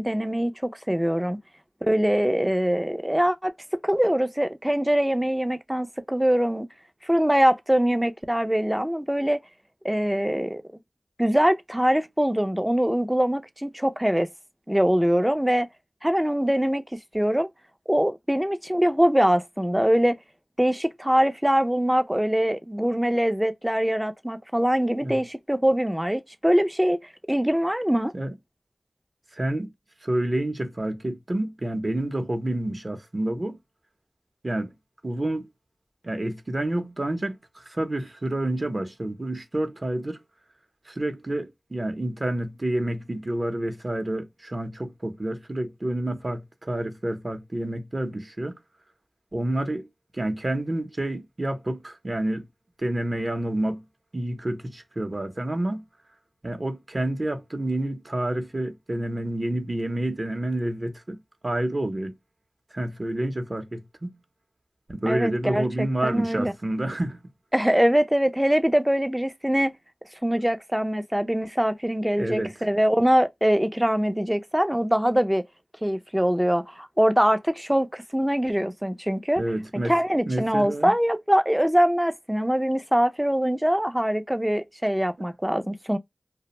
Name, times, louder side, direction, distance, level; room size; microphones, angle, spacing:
voice 1, 0.0-1.4 1.8-3.5 3.8-6.7 7.0-9.4 9.8-10.6 11.2-14.3 14.7-15.7 16.0-16.8 17.1-17.5 17.9-20.1 20.6-27.0 27.3-28.1 65.0-66.5 67.5-69.7 70.2-75.4 75.8-79.4 79.7-86.0, equal, 10° right, 0.4 m, -23 dB
voice 2, 29.3-29.7 30.0-33.6 34.4-34.7 35.0-35.5 36.0-40.2 40.9-48.6 49.3-49.9 50.1-52.5 52.8-53.8 54.1-55.8 56.4-61.2 61.4-62.1 62.7-64.2 64.9-67.2 72.2-72.5 79.4-79.9 80.3-80.9, right 1 dB, 40° right, 0.7 m, -29 dB
2.5 x 2.1 x 2.8 m
cardioid pair, 45°, 0 cm